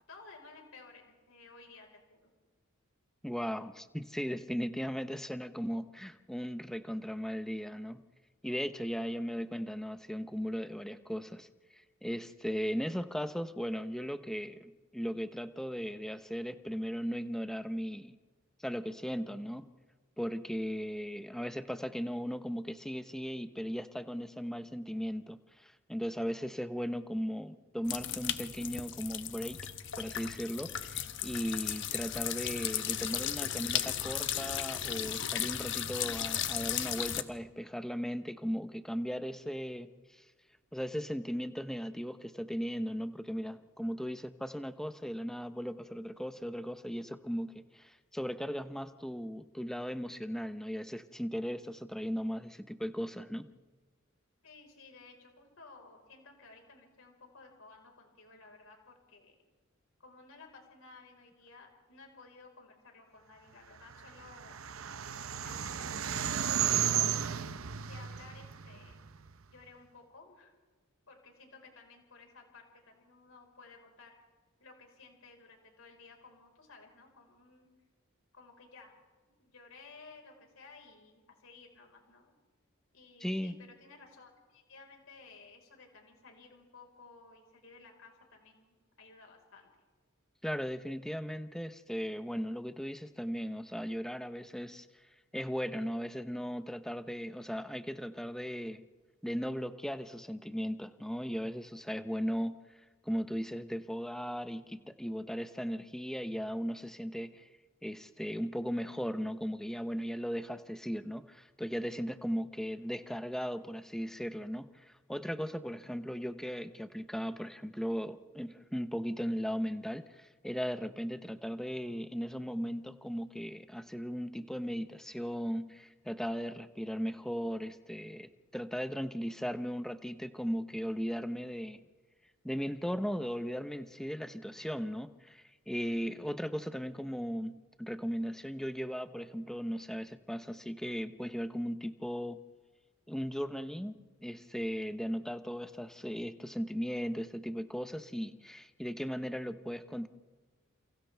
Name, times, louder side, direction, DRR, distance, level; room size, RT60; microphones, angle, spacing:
voice 1, 0.1-2.3 54.4-59.3 60.0-64.6 65.4-67.0 67.8-69.0 69.5-70.5 71.1-74.1 74.6-77.7 78.3-78.9 79.4-82.3 82.9-89.7, left 4 dB, 75° left, 2 dB, 4.8 m, -56 dB
voice 2, 3.2-8.0 8.4-11.5 11.7-18.2 18.6-19.7 20.2-29.6 30.0-40.2 40.7-53.5 83.2-83.5 90.4-94.9 95.3-98.8 99.2-102.6 103.0-107.5 107.8-131.8 132.4-142.4 143.1-144.0 144.2-150.1, equal, ahead, 9 dB, 0.8 m, -37 dB
sound 1, 27.9-37.2, left 10 dB, 60° left, 1.0 m, -35 dB
sound 2, 63.9-69.3, right 9 dB, 75° right, 0.8 m, -33 dB
29.5 x 29.0 x 3.4 m, 1.3 s
head